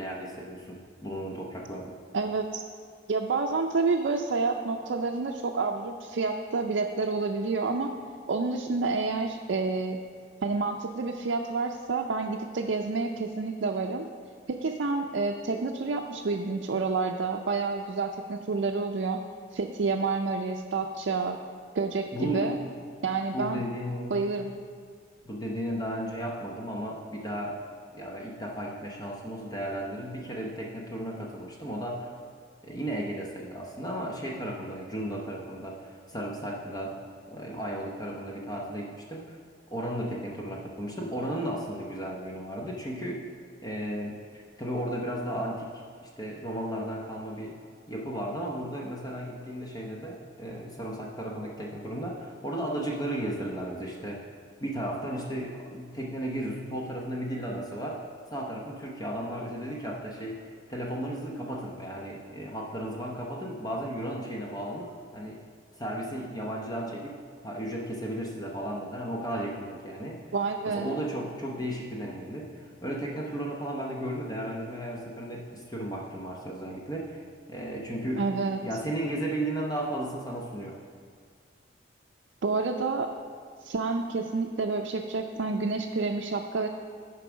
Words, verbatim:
Neler hissediyorsun bulunduğun toprakla? Evet. Ya bazen tabii böyle seyahat noktalarında çok absürt fiyatta biletler olabiliyor ama onun dışında eğer e, hani mantıklı bir fiyat varsa ben gidip de gezmeye kesinlikle varım. Peki sen e, tekne turu yapmış mıydın hiç oralarda? Bayağı güzel tekne turları oluyor. Fethiye, Marmaris, Datça, Göcek gibi. Bu, Yani bu ben dediğin bayılırım. bu dediğini daha önce yapmadım ama bir daha ya da ilk defa gitme şansım olsa değerlendiririm. Bir kere bir tekne turuna katılmıştım. O da e, yine Ege'de sayılır aslında ama şey tarafında, Cunda tarafında, Sarımsaklı'da, e, Ayvalık tarafında bir tatile gitmiştim. Oranın da tekne turuna katılmıştım. Oranın da aslında güzel bir yönü vardı. Çünkü e, tabii orada biraz daha antik, işte romanlardan kalma bir yapı vardı ama burada mesela gittiğimde şeyde de e, Sarımsak tarafındaki tekne turunda orada adacıkları gezdirdiler bize işte. Bir taraftan işte tekneyle geziyorsun. Sol tarafında Midilli Adası var. Sağ tarafı Türkiye. Adamlar bize dedi ki hatta şey telefonlarınızı kapatın. Yani e, hatlarınızı falan kapatın. Bazen Yunan şeyine bağlanıp hani servisi yabancılar çekip ha, ücret kesebilir size falan dediler. Ama o kadar yakındık yani. Vay Mesela o be. da çok çok değişik bir deneyimdi. Öyle tekne turlarını falan ben de gördüm. Değerlendirmeyi her seferinde istiyorum vaktim varsa özellikle. E, çünkü ya Evet. senin gezebildiğinden daha fazlasını sana sunuyor. Bu arada sen kesinlikle böyle bir şey yapacaksan güneş kremi, şapka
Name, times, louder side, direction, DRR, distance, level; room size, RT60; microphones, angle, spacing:
voice 1, 0.0-1.9 22.1-22.6 23.3-24.4 25.2-27.6 27.9-32.1 32.6-37.0 37.3-39.4 39.7-43.2 43.6-47.6 47.9-54.3 54.6-58.0 58.3-60.4 60.7-65.4 65.8-70.3 70.7-78.3 78.6-80.8, right 1 dB, 20° left, -2 dB, 0.8 m, -34 dB
voice 2, 2.1-2.6 3.1-7.9 8.3-10.0 10.4-14.1 14.5-19.2 19.5-21.4 21.7-22.6 23.0-23.6 24.1-24.5 70.3-71.0 78.2-78.6 82.4-83.1 83.6-86.7, right 4 dB, 70° right, 2 dB, 0.5 m, -29 dB
10.5 x 4.7 x 6.1 m, 2.1 s
head